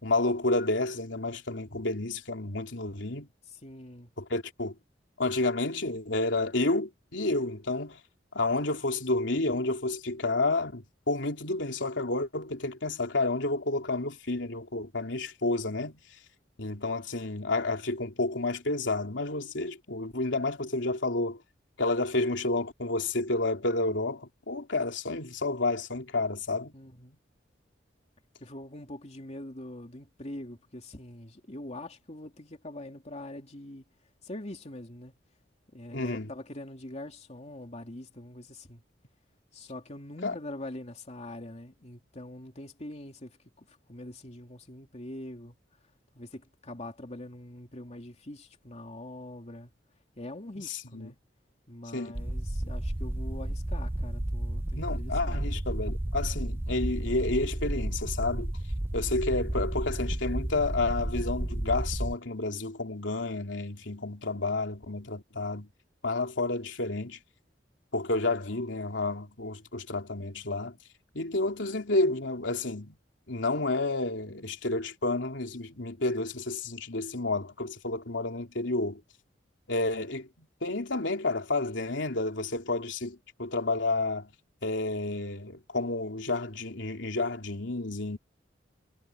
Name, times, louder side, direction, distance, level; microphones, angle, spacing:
voice 1, 0.0-3.3 4.2-4.7 5.2-8.0 8.3-16.0 16.6-21.4 21.8-26.7 35.9-36.3 40.2-40.4 50.6-51.1 51.9-52.1 54.7-58.5 58.9-65.7 66.0-67.2 67.9-70.8 71.1-72.9 73.3-79.0 79.7-84.3 84.6-88.2, left 2 dB, 80° left, 3.2 m, -30 dB
voice 2, 3.5-4.1 26.7-27.2 28.4-33.8 34.2-35.1 35.7-38.8 39.5-45.6 46.1-49.7 50.2-51.2 51.7-55.5, left 1 dB, 35° left, 2.8 m, -43 dB
sound 1, 52.1-62.1, right 1 dB, 10° right, 0.5 m, -32 dB
head